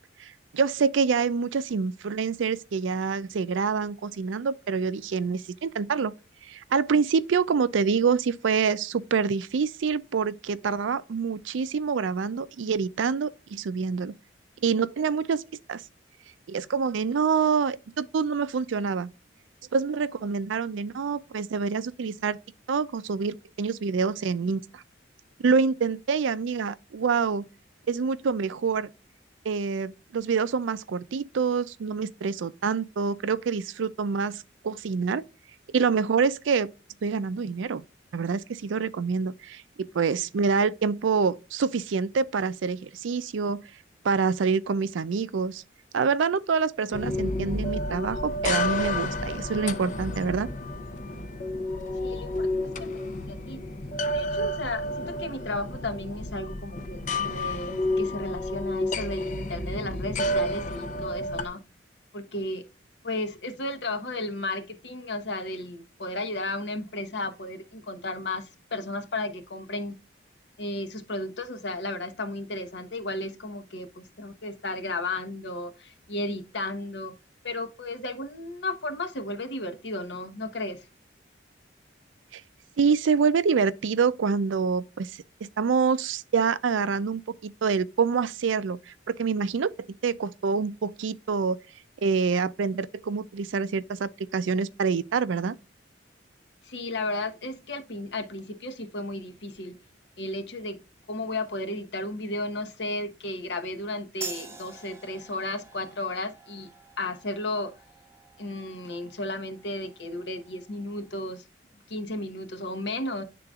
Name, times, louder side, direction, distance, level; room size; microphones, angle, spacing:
voice 1, 0.2-6.1 6.5-14.2 14.6-15.4 15.7-15.8 16.5-19.1 19.7-22.4 22.7-24.8 25.4-27.5 27.9-28.9 29.4-35.2 35.7-36.7 37.0-37.8 38.1-43.6 44.0-45.6 45.9-50.5 82.3-82.4 82.8-89.7 90.0-91.6 92.0-95.6, right 5 dB, 80° right, 0.4 m, -26 dB
sound 1, 46.9-61.5, left 1 dB, 40° left, 0.6 m, -30 dB
voice 2, 52.0-53.6 54.0-61.6 62.1-62.7 63.0-70.0 70.6-77.1 77.4-80.9 96.6-99.8 100.2-100.8 101.1-106.7 107.0-107.7 108.4-111.5 111.9-113.2, left 2 dB, 65° left, 0.9 m, -34 dB
sound 2, 104.2-111.3, right 4 dB, 15° right, 0.5 m, -46 dB
10.5 x 3.8 x 2.4 m
head